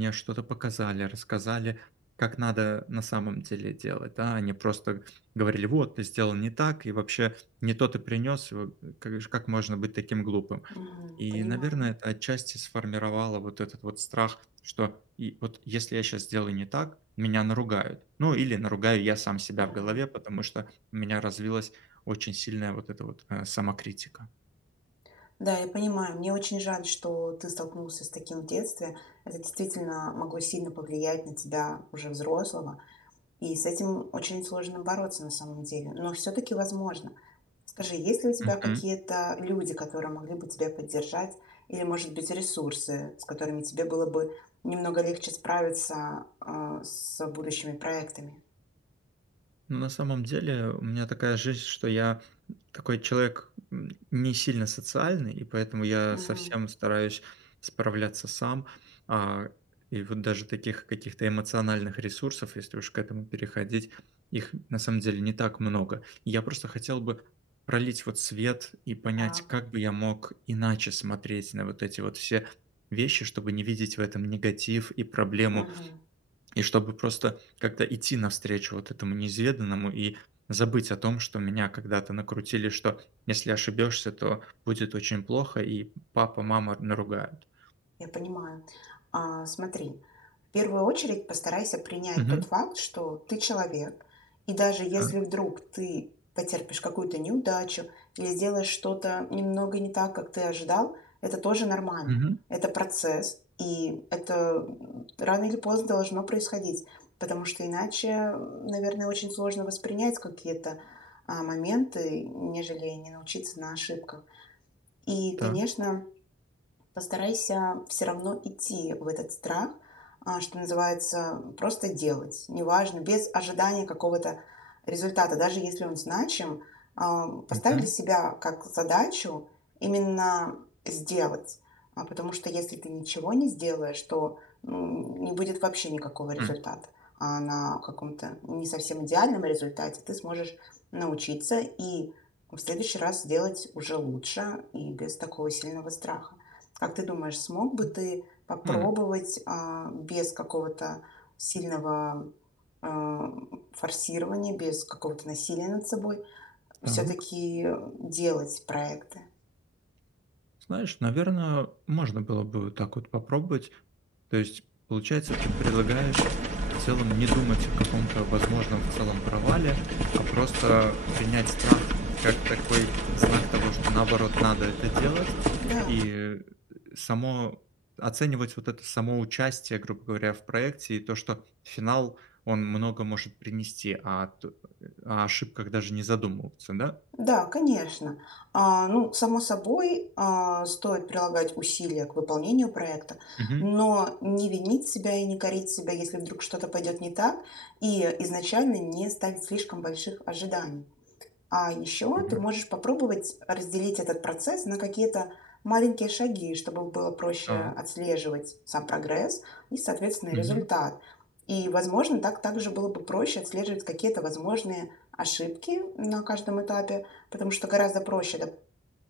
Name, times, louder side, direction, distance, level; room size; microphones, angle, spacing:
voice 1, 0.0-1.9 2.2-10.8 11.2-14.4 14.6-21.7 22.1-24.3 38.4-38.8 49.7-52.3 52.7-57.5 57.8-59.5 59.9-64.0 64.3-67.2 67.7-72.5 72.9-75.8 76.6-85.9 86.1-87.4 92.2-92.5 95.0-95.1 102.1-102.4 115.4-115.6 127.5-127.9 136.4-136.6 148.6-148.9 156.8-157.1 160.7-163.7 164.3-164.6 164.9-166.3 166.8-169.8 170.2-175.3 175.8-176.4 176.9-177.6 178.0-184.5 184.8-187.0 193.4-193.7 202.2-202.4 207.5-207.7 210.3-210.7, right 5 dB, 55° right, 0.4 m, -30 dB
voice 2, 10.8-11.9 19.6-20.0 25.4-32.8 33.4-37.0 37.8-41.3 41.7-43.1 43.4-48.4 56.1-56.5 69.2-69.4 75.5-75.9 88.1-90.0 90.5-92.2 92.5-93.9 94.5-96.0 96.4-100.9 101.2-102.2 102.5-103.3 103.6-104.0 104.3-114.5 115.1-116.0 117.0-126.6 127.0-129.4 129.8-131.4 132.0-134.3 134.6-136.8 137.2-142.0 142.5-148.2 148.5-152.3 152.8-153.4 153.8-156.5 156.8-159.2 175.6-176.0 187.2-200.8 201.5-208.4 208.7-211.1 211.5-214.9 215.2-218.5, left 2 dB, 25° left, 2.0 m, -30 dB
sound 1, 165.3-176.0, right 1 dB, 35° right, 0.9 m, -28 dB
8.9 x 6.0 x 7.7 m
head